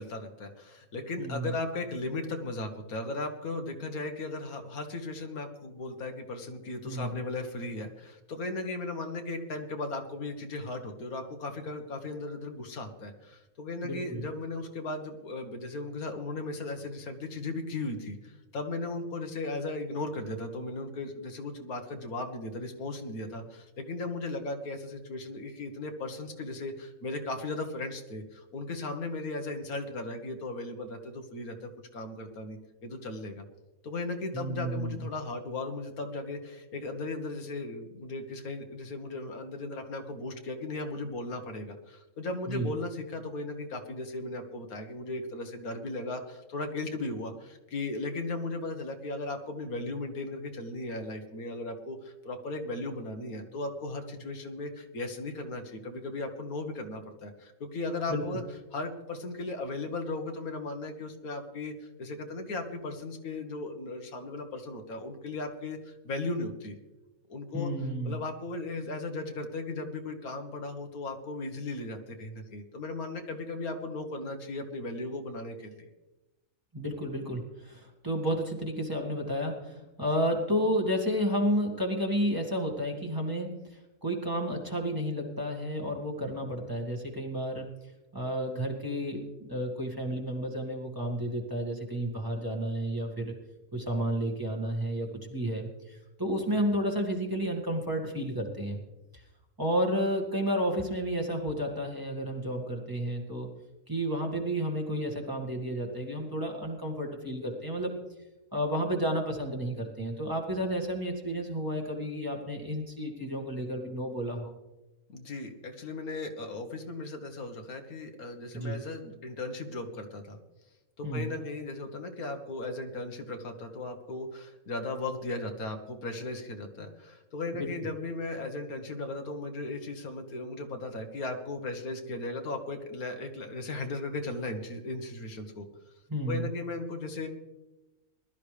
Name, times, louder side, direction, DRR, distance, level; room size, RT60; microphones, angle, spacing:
voice 1, 0.0-33.4 33.8-58.4 58.7-66.8 67.3-67.7 68.0-75.9 115.1-120.4 121.0-135.7 136.3-137.3, left 2 dB, 85° left, 5 dB, 1.9 m, -37 dB
voice 2, 1.2-1.5 6.9-7.2 13.8-14.2 34.3-35.0 42.5-42.7 58.1-58.2 67.5-68.2 76.7-83.5 84.0-87.7 88.1-93.4 93.7-98.8 99.6-103.5 103.9-107.9 108.5-114.5 118.5-118.8 121.0-121.3 127.5-127.7 136.1-136.5, equal, 15° right, 0 dB, 2.0 m, -31 dB
20.5 x 12.5 x 3.4 m, 1.0 s
omnidirectional pair, 1.5 m